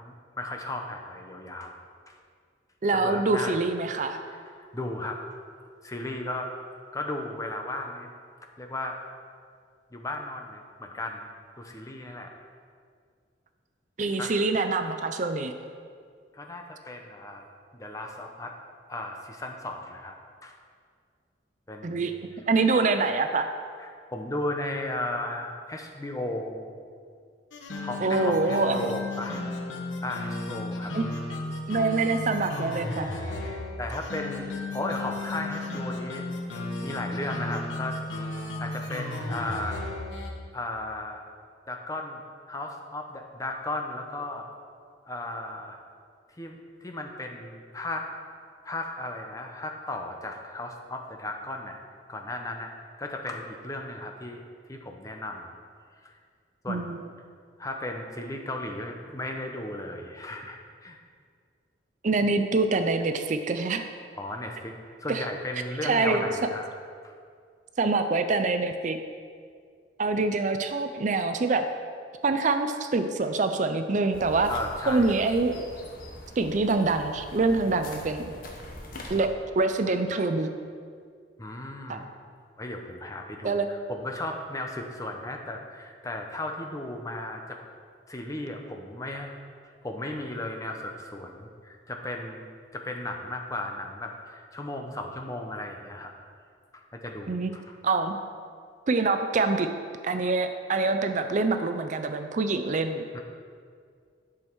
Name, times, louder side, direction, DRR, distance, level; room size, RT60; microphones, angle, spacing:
voice 1, 0.0-1.7 2.1-2.2 2.9-3.6 4.6-5.2 5.8-6.5 6.9-8.1 8.6-9.0 9.9-11.3 11.6-12.4 14.2-14.3 16.3-18.6 18.9-20.2 20.4-20.5 21.7-22.1 23.8-26.8 27.8-29.7 30.0-30.9 33.4-36.3 36.5-38.0 38.6-39.8 40.5-41.2 41.7-42.2 42.5-44.5 45.0-45.8 46.4-48.1 48.6-51.8 52.1-52.7 53.0-54.4 54.7-55.5 56.0-56.2 56.6-56.9 57.6-61.0 64.2-66.7 67.0-67.1 74.5-75.1 81.4-82.0 82.6-87.6 88.1-89.3 89.8-96.1 96.7-97.7 103.1-103.2, left 2 dB, 20° left, 3 dB, 0.7 m, -35 dB
voice 2, 2.8-4.2 14.0-15.5 21.8-22.1 22.5-23.5 28.0-29.0 30.9-31.1 31.7-33.1 56.7-57.0 62.0-63.9 65.1-65.3 65.8-66.3 67.8-69.0 70.0-71.6 72.2-74.5 74.9-75.5 76.4-78.3 79.1-79.3 79.6-80.5 81.9-82.0 83.4-83.7 97.3-97.5 97.8-98.2 98.9-99.7 100.0-103.2, right 3 dB, 40° right, 8 dB, 0.4 m, -25 dB
sound 1, 27.5-40.3, left 2 dB, 90° left, 1.1 m, -34 dB
sound 2, 74.1-79.3, left 1 dB, 50° left, 1.1 m, -43 dB
10.5 x 6.2 x 4.6 m, 2.1 s
head